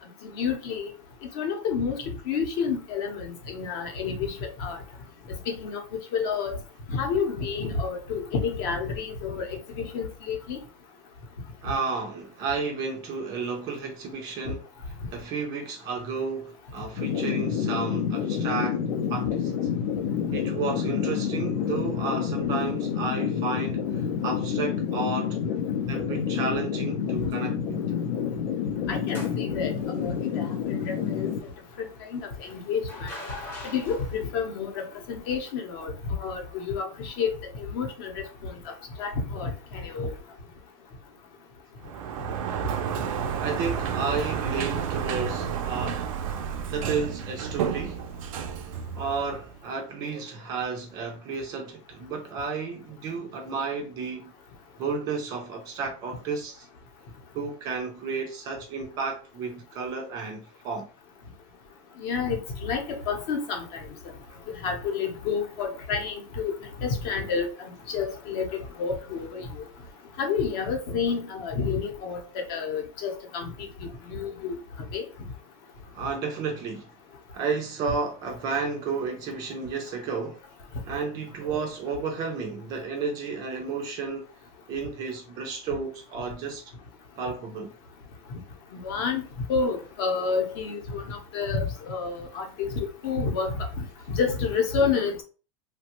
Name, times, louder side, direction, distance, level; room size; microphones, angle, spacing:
voice 1, 0.2-0.9 1.3-4.8 5.3-5.8 6.1-6.6 6.9-10.6 14.5-14.6 28.9-31.3 31.8-33.1 33.6-38.5 39.0-40.1 62.0-63.8 64.5-66.5 66.8-69.6 70.2-73.5 73.8-74.6 74.9-75.0 88.7-89.2 89.5-93.7 94.1-95.2, left 5 dB, 45° left, 0.8 m, -30 dB
voice 2, 11.6-14.7 15.1-18.8 19.1-19.5 20.3-25.4 25.9-27.8 33.4-33.7 43.0-46.1 46.7-48.0 48.9-54.3 54.8-56.7 57.3-60.9 64.3-64.4 75.9-76.9 77.3-80.4 80.8-84.3 84.7-86.6 87.2-87.7, right 4 dB, 25° right, 0.4 m, -32 dB
sound 1, 17.0-31.4, left 8 dB, 80° left, 0.6 m, -28 dB
sound 2, 27.3-27.6 29.1-29.9 32.4-34.2, left 1 dB, 15° left, 0.7 m, -40 dB
Sliding door, 41.8-49.6, right 7 dB, 85° right, 0.4 m, -31 dB
3.1 x 2.2 x 2.9 m
supercardioid pair, 175°, 17 cm